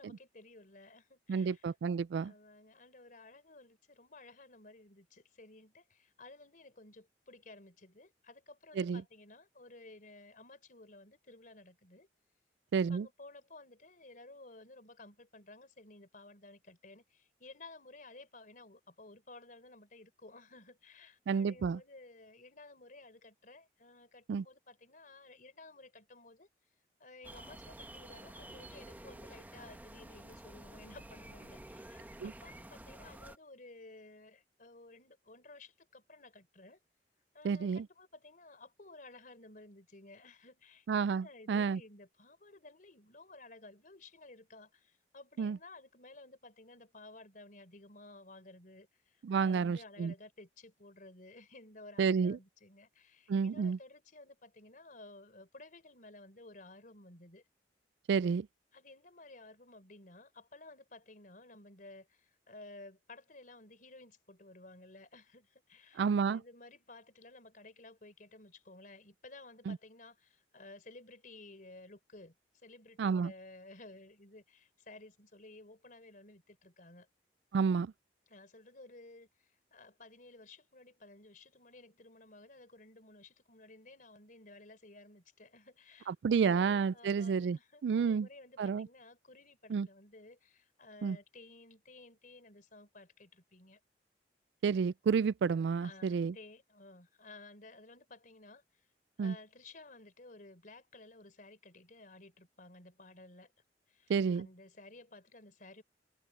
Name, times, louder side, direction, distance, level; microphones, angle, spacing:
voice 1, 0.0-1.5 2.2-5.0 5.4-5.8 6.2-12.1 12.9-17.0 17.4-26.5 27.0-31.6 31.9-32.0 32.4-36.8 37.4-37.7 38.0-40.8 41.1-44.7 45.1-48.9 49.3-52.9 53.4-57.4 58.7-62.0 62.5-65.4 65.7-70.1 70.5-72.3 72.6-74.4 74.9-77.0 78.3-79.3 79.7-86.1 86.5-90.4 90.8-93.8 95.8-98.6 99.2-103.5 104.3-105.8, left 2 dB, 50° left, 3.9 m, -55 dB
voice 2, 1.3-2.3 8.8-9.0 12.7-13.1 21.3-21.8 24.3-24.4 32.2-32.3 37.4-37.9 40.9-41.8 45.4-45.6 49.2-50.1 52.0-52.4 53.3-53.8 58.1-58.5 66.0-66.4 69.7-69.8 73.0-73.3 77.5-77.9 86.1-88.3 88.6-88.9 89.7-89.9 91.0-91.2 94.6-96.3 99.2-99.4 104.1-104.5, right 6 dB, 80° right, 0.3 m, -30 dB
sound 1, 27.2-33.4, right 1 dB, 10° right, 0.9 m, -50 dB
head